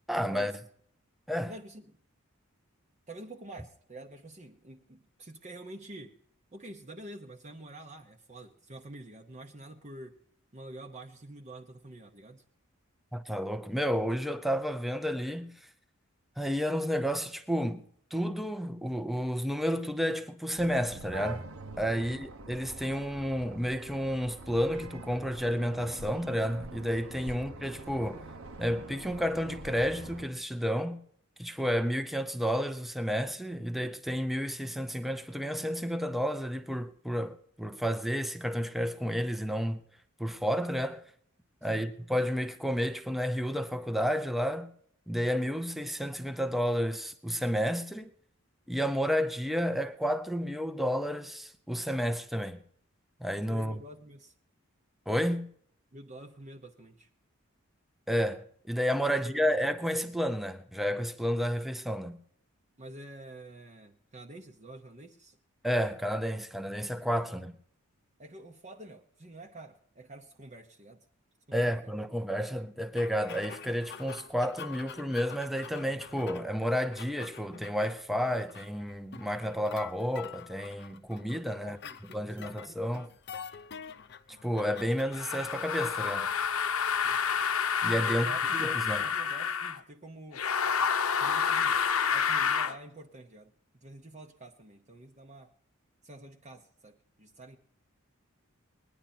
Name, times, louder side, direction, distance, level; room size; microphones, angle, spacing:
voice 1, 0.1-0.5 1.3-1.5 13.1-15.5 16.4-17.8 18.1-21.4 21.8-28.3 28.6-31.0 31.4-39.8 40.2-41.0 41.6-44.7 45.1-48.1 48.7-52.6 53.2-53.8 55.1-55.5 58.1-62.2 65.6-67.5 71.5-81.8 82.1-83.1 84.4-86.3 87.8-89.1, equal, ahead, 0.7 m, -31 dB
voice 2, 1.5-2.0 3.1-6.1 6.5-10.2 10.5-12.4 21.9-22.3 27.3-27.5 41.7-41.8 53.5-54.3 55.9-57.1 59.0-59.7 62.8-65.4 66.9-67.1 68.2-71.0 71.5-71.9 81.4-83.1 86.9-87.2 88.0-88.7 89.0-90.4 91.2-91.8 92.1-93.5 93.8-95.5 96.0-97.6, right 1 dB, 35° right, 0.9 m, -48 dB
sound 1, 20.6-30.2, right 2 dB, 80° right, 1.3 m, -45 dB
sound 2, 72.9-87.5, left 7 dB, 50° left, 0.7 m, -47 dB
sound 3, 85.1-89.8 90.3-92.8, left 7 dB, 85° left, 0.9 m, -29 dB
20.0 x 10.5 x 4.3 m
head